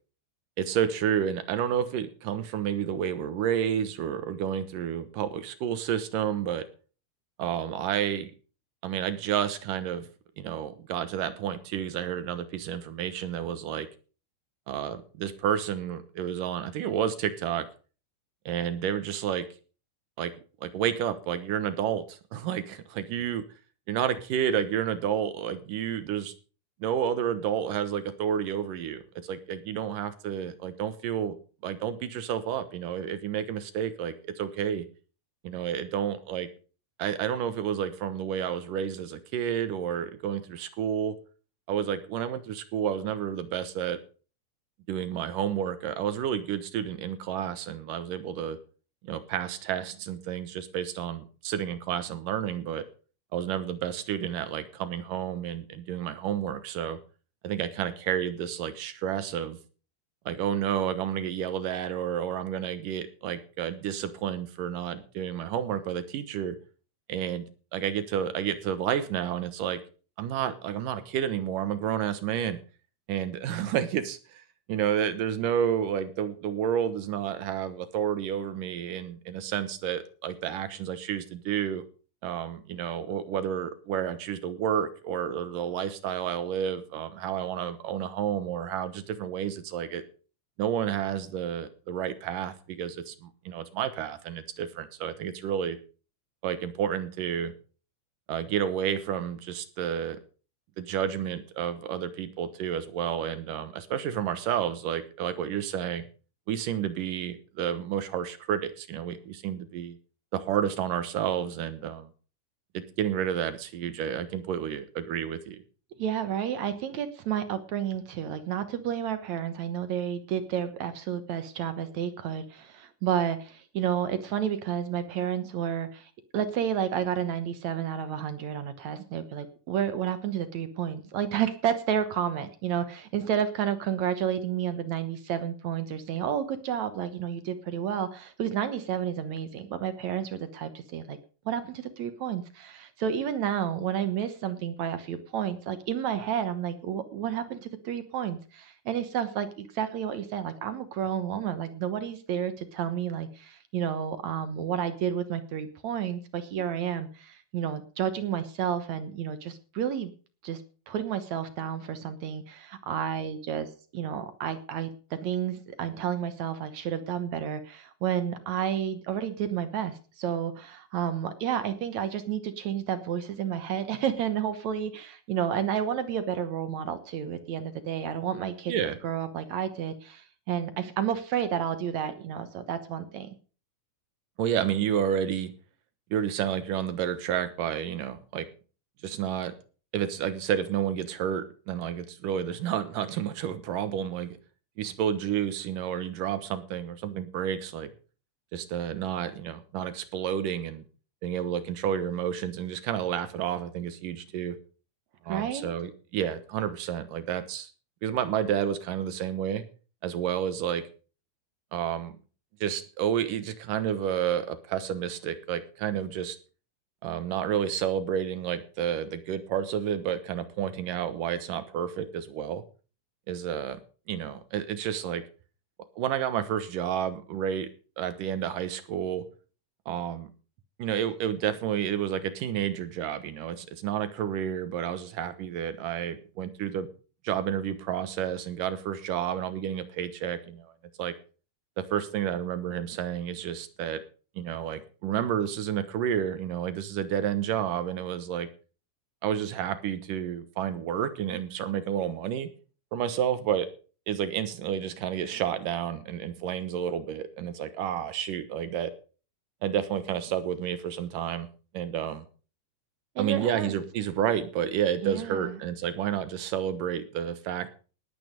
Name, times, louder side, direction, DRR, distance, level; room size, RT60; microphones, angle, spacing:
voice 1, 0.6-6.7 7.4-8.3 8.8-10.1 10.4-13.9 14.7-17.7 18.5-19.5 20.2-20.3 20.6-23.4 23.9-26.3 26.8-31.4 31.6-34.9 35.4-36.5 37.0-41.2 41.7-44.0 44.9-48.6 49.0-52.8 53.3-57.0 57.4-59.6 60.3-66.6 67.1-67.5 67.7-69.8 70.2-72.6 73.1-74.4 74.7-81.8 82.2-90.0 90.6-95.8 96.4-97.5 98.3-100.2 100.8-106.0 106.5-110.0 110.3-112.1 112.7-115.6 178.7-179.0 184.4-185.5 186.1-188.5 189.0-189.5 189.9-194.4 194.8-197.9 198.5-200.9 201.2-204.6 205.3-207.7 208.0-209.6 210.0-210.9 211.7-212.1 212.6-216.4 217.0-222.6 223.3-223.8 224.1-225.2 226.0-227.7 228.0-229.2 229.9-230.3 230.8-236.9 237.2-240.7 241.0-241.1 241.8-244.0 244.4-248.5 249.2-252.5 252.9-253.7 254.1-258.9 259.6-261.5 261.7-262.2 263.2-267.7, right 9 dB, 85° right, 12 dB, 2.9 m, -30 dB
voice 2, 116.0-141.2 141.5-160.1 160.4-160.6 160.9-163.7 163.9-178.7 179.0-183.3 205.3-205.7 263.2-263.7 265.0-265.6, right 9 dB, 65° right, 11 dB, 2.3 m, -31 dB
18.0 x 8.6 x 5.2 m, 0.39 s
omnidirectional pair, 3.7 m